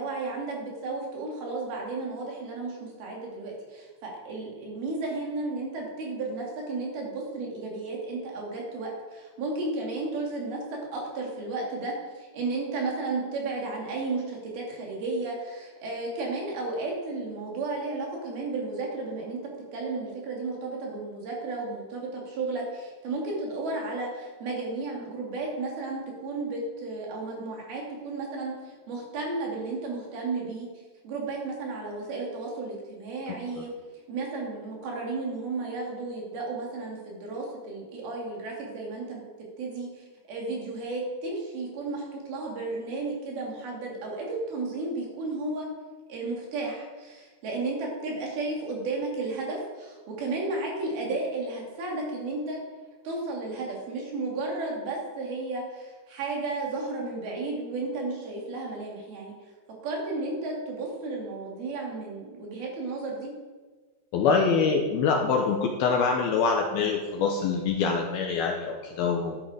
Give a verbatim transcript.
الوعي عندك بتسوف تقول خلاص بعدين، انا واضح ان انا مش مستعده دلوقتي. فالميزه هنا ان انت بتجبر نفسك ان انت تبص للايجابيات، انت اوجدت وقت. ممكن كمان تلزم نفسك اكتر في الوقت ده ان انت مثلا تبعد عن اي مشتتات خارجيه. آه كمان اوقات الموضوع ليه علاقه كمان بالمذاكره، بما ان انت بتتكلم ان الفكره دي مرتبطه بالمذاكره ومرتبطه بشغلك، انت ممكن تدور على مجاميع جروبات مثلا تكون بت او مجموعات تكون مثلا مهتمه باللي انت مهتم بيه، جروبات مثلا على وسائل التواصل الاجتماعي مثلا مقررين ان هم ياخدوا يبداوا مثلا في دراسه الاي اي والجرافيك زي ما انت بتبتدي، فيديوهات تمشي يكون محطوط لها برنامج كده محدد. اوقات التنظيم بيكون هو المفتاح، لان انت بتبقى شايف قدامك الهدف وكمان معاك الاداة اللي هتساعدك ان انت توصل للهدف، مش مجرد بس هي حاجة ظاهرة من بعيد وانت مش شايف لها ملامح. يعني فكرت ان انت تبص للمواضيع من وجهات النظر دي؟ والله لأ برضه كنت أنا باعمل اللي هو على دماغي وخلاص، اللي بييجي على دماغي يعني أو كده و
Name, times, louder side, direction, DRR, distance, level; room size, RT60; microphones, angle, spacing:
voice 1, 0.0-19.4 19.7-30.7 31.0-33.7 34.1-39.2 39.6-45.7 46.1-52.6 53.0-59.3 59.8-63.3, right 3 dB, 60° right, -2 dB, 4.2 m, -33 dB
voice 2, 33.3-33.6 64.1-69.4, left 5 dB, 75° left, 2 dB, 2.4 m, -25 dB
12.0 x 11.0 x 5.0 m, 1.4 s
omnidirectional pair, 5.3 m